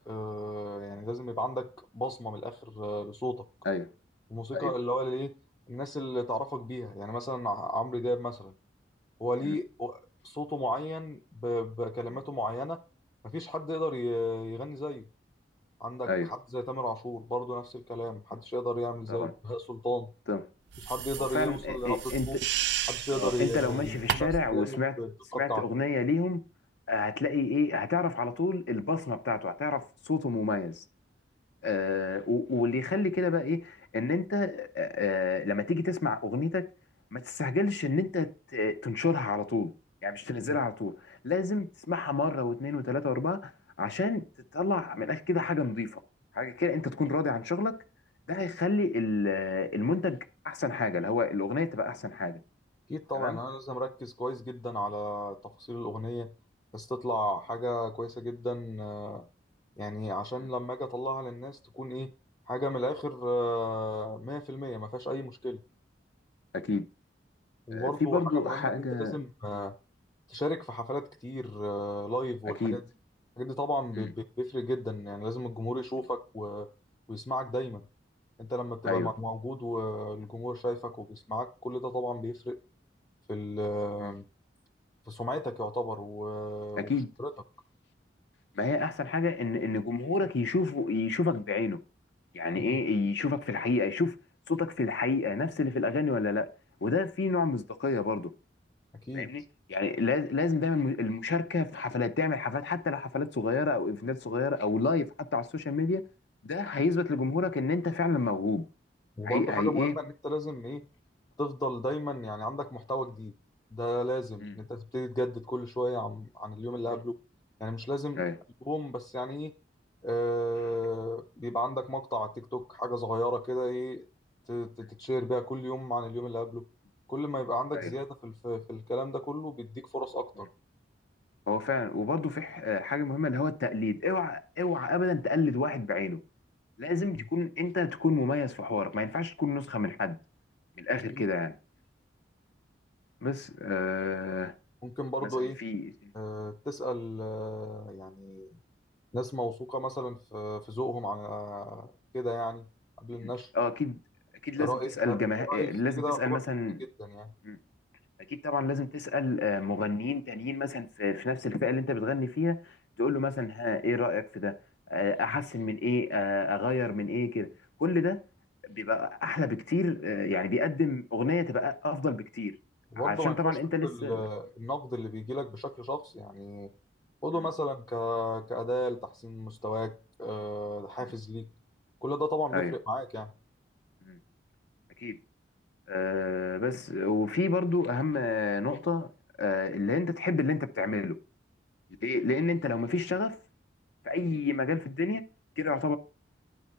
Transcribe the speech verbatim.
آه يعني لازم يبقى عندك بصمة من الآخر آه لصوتك. ايوه الموسيقى ايوه اللي هو الايه، الناس اللي تعرفك بيها، يعني مثلا عمرو دياب مثلا، هو مم. ليه صوته معين ب- بكلماته معينة، مفيش حد يقدر ي- يغني زيه. عندك ايوه حد زي تامر عاشور برضه نفس الكلام، محدش يقدر يعمل زيه. اه بهاء سلطان، تمام. مفيش حد يقدر وفعلا يوصل إ- لنبرة إ- انت صوته، محدش يقدر انت لو ي- ماشي في يجيب نفس الشارع الكلام وسمعت بالدقة سمعت بتاعته. اغنيه ليهم، آه، هتلاقي ايه، هتعرف على طول البصمه بتاعته، هتعرف صوته مميز. آه و- واللي يخلي كده بقى ايه، ان انت آه آه، لما تيجي تسمع اغنيتك ما تستعجلش ان انت ت- تنشرها على طول، يعني مش تنزلها على طول. لازم تسمعها مره واثنين وثلاثه واربعه عشان تطلع من الاخر كده حاجه نظيفه، حاجه كده انت تكون راضي عن شغلك. ده هيخلي ال- المنتج احسن حاجه، اللي هو الاغنيه تبقى احسن حاجه. أكيد طبعا، أنا تمام. لازم أركز كويس جدا على تفاصيل الأغنية بس تطلع حاجة كويسة جدا. آه، يعني عشان لما أجي أطلعها للناس تكون إيه، حاجة من الآخر آه، مية في المية ما فيهاش أي مشكلة. اكيد. آه، في وبرضه حاجة برضو مهمة إن أنت حاجه. لازم آه، تشارك في حفلات كتير آه، لايف والحاجات دي. اكيد. الحاجات دي طبعا ب- مم. ب- بيفرق جدا، يعني لازم الجمهور يشوفك و... ويسمعك دايما. انت لما بتبقى م- ايوه. موجود والجمهور شايفك وبيسمعك، كل ده طبعا بيفرق في ال... مم. في سمعتك يعتبر و... وفي اكيد. شهرتك. ما هي احسن حاجه ان ان جمهورك يشوفه يشوفك بعينه، يعني مم. ايه، يشوفك في الحقيقه، يشوف صوتك في الحقيقه نفس اللي في الاغاني ولا لا. وده فيه نوع مصداقيه برضو. اكيد. فاهمني؟ يعني لاز- لازم دايما المشاركه في حفلات، تعمل حفلات حتى لو حفلات صغيره او ايفنتات صغيره او لايف حتى على السوشيال ميديا. ده هيثبت لجمهورك ان انت فعلا موهوب. هي وبرضه هي حاجة مهمة ايه. ان انت لازم ايه، تفضل دايما يعني عندك محتوى جديد. ده لازم ان مم. انت تبتدي تجدد كل شوية عن عن اليوم اللي قبله. يعني مش لازم ايوه. يوم بس، يعني ايه، آه بيبقى عندك مقطع على التيك توك حاجة صغيرة كده، ايه ت- ت- تتشير بيها كل يوم عن اليوم اللي قبله. كل ما يبقى عندك ايوه. زيادة في الف- في الكلام ده كله بيديك فرص اكتر. هو فعلا. وبرضه في ح- حاجه مهمه اللي هو التقليد. اوعى اوعى ابدا تقلد واحد بعينه. لازم تكون انت تكون مميز في حوارك، ما ينفعش تكون نسخه من حد، من الاخر اكيد. كده يعني. بس آه ممكن برضه مثلا ايه، في. آه تسأل آه يعني ناس موثوقة مثلا في في ذوقهم على كده يعني قبل النشر. اه اكيد. اكيد لازم الرأي تسال جماهير، الرأي لازم كده تسال يعتبر مهم مثلا. جدا يعني. مم. اكيد طبعا لازم تسال آه، مغنيين تانيين مثلا في, في نفس الفئه اللي انت بتغني فيها. تقول له مثلا ها ايه رايك في ده، آه، احسن من ايه، آه، اغير من ايه كده. كل ده بيبقى احلى بكتير، آه، يعني بيقدم اغنيه تبقى افضل بكتير. وبرضه ما عشان ينفعش طبعا انت تاخد ال- لسه. النقد اللي بيجي لك بشكل شخصي يعني. خده مم. مثلا ك... كأداة لتحسين مستواك، آه، حافز ليك. كل ده طبعا بيفرق ايوه. معاك يعني. مم. اكيد. آه بس وفي برضو اهم آه، نقطه، آه اللي انت تحب اللي انت بتعمله. ليه؟ لان انت لو مفيش شغف في اي مجال في الدنيا كده يعتبر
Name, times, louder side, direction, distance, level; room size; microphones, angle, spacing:
voice 1, 0.1-3.5 4.3-5.4 5.7-8.5 9.2-12.8 13.2-15.0 15.8-20.1 20.8-22.4 22.9-25.7 52.9-56.3 56.7-59.2 59.8-62.1 62.5-65.6 67.7-69.7 70.3-72.8 73.4-76.7 77.1-77.8 78.4-82.6 83.3-84.2 85.1-86.9 87.2-87.3 92.7-92.8 99.0-99.3 109.2-110.9 111.4-113.3 113.7-117.1 117.6-118.2 118.7-119.5 120.0-124.1 124.5-126.6 127.1-130.5 137.2-137.3 141.1-141.2 144.8-145.6 146.1-148.5 149.1-152.7 153.0-153.5 154.6-156.4 157.0-157.3 172.9-173.6 173.8-176.7 177.2-181.5 182.0-183.3, left 1 dB, 20° left, 0.4 m, -34 dB
sound 1, 20.7-24.5, right 10 dB, 70° right, 0.4 m, -34 dB
voice 2, 21.2-22.4 23.1-25.0 25.3-26.4 26.9-30.8 31.6-36.6 37.1-39.7 40.0-43.5 43.8-44.2 44.5-46.0 46.3-47.8 48.3-50.2 50.4-52.4 53.2-53.4 66.5-66.8 67.7-69.2 72.6-72.8 73.9-74.1 78.8-79.1 84.0-84.1 86.8-87.1 88.6-91.8 92.3-94.2 94.5-96.5 96.8-98.3 99.1-99.4 99.7-106.0 106.4-108.7 109.2-109.9 114.4-114.5 118.2-118.3 127.7-127.9 131.5-136.2 136.8-140.2 140.8-141.5 143.2-144.5 145.2-145.3 145.6-146.1 153.1-154.0 154.4-156.8 157.4-157.6 158.3-162.6 163.0-164.5 164.9-167.5 167.8-168.2 168.6-172.5 173.0-174.2 182.5-182.7 184.0-184.2 185.0-185.2 185.9-189.1 189.4-191.2 192.0-193.4 194.0-195.2 195.6-196.0, left 3 dB, 70° left, 0.6 m, -29 dB
10.5 x 4.3 x 4.2 m
head